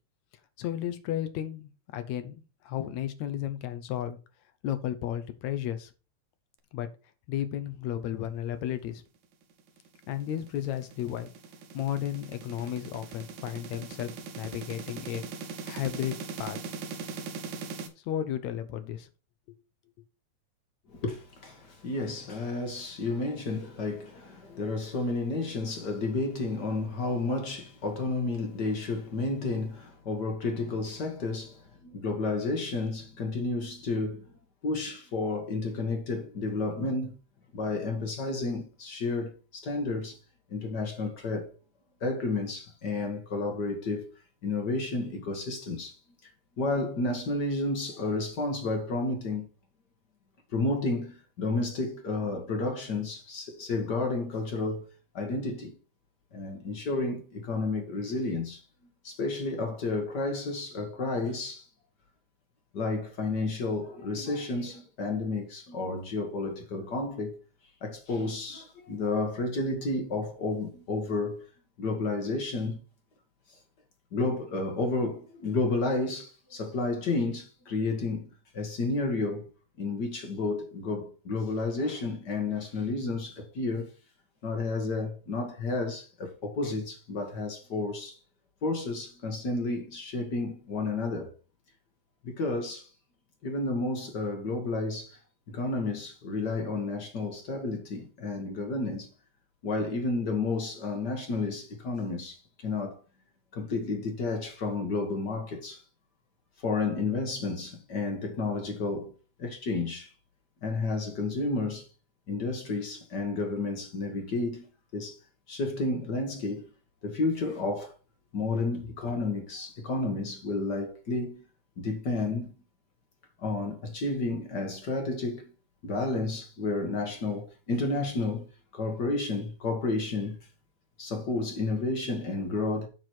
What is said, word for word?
So, illustrating again how nationalism can solve local polity pressures but deepen global vulnerabilities. And this is precisely why modern economies often find themselves navigating a hybrid path. So, what do you tell about this? Yes, as you mentioned, like there are so many nations uh, debating on how much autonomy they should maintain over critical sectors. Globalization continues to push for interconnected development by emphasizing shared standards, international trade agreements, and collaborative innovation ecosystems. While nationalism's uh, response by promoting promoting domestic uh, productions, sa- safeguarding cultural identity, and ensuring economic resilience, especially after crisis or crises like financial recessions, pandemics, or geopolitical conflict expose the fragility of o- over globalization Glob- uh, over globalized supply chains, creating a scenario in which both go- globalization and nationalisms appear not as a, not as a opposites but as force forces constantly shaping one another. Because even the most uh, globalized economies rely on national stability and governance, while even the most uh, nationalist economies cannot completely detach from global markets, foreign investments, and technological exchange. And as consumers, industries, and governments navigate this shifting landscape, the future of modern economics economies will likely depend on achieving a strategic balance where national international cooperation cooperation supports innovation and growth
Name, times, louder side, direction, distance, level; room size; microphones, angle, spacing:
voice 1, 0.6-4.2 4.6-5.9 6.7-6.9 7.3-9.0 10.1-11.3 11.7-14.1 14.4-15.2 15.7-16.6 18.0-19.1, left 11 dB, 75° left, 2.1 m, -33 dB
sound 1, 9.8-17.9, right 5 dB, 75° right, 2.4 m, -40 dB
voice 2, 20.9-34.3 34.6-37.2 37.5-40.2 40.5-41.5 42.0-44.1 44.4-46.0 46.6-49.5 50.5-55.7 56.3-58.6 59.0-61.7 62.7-67.4 67.8-71.4 71.8-72.8 74.1-79.5 79.8-83.9 84.4-88.2 88.6-91.3 92.2-92.9 93.4-95.2 95.5-99.1 99.6-103.0 103.5-105.8 106.6-109.1 109.4-110.1 110.6-111.9 112.3-114.7 114.9-115.2 115.5-116.7 117.0-117.9 118.3-121.4 121.8-122.5 123.4-125.5 125.8-130.4 131.0-132.9, left 3 dB, 45° left, 1.6 m, -31 dB
7.7 x 6.1 x 4.5 m
omnidirectional pair, 3.4 m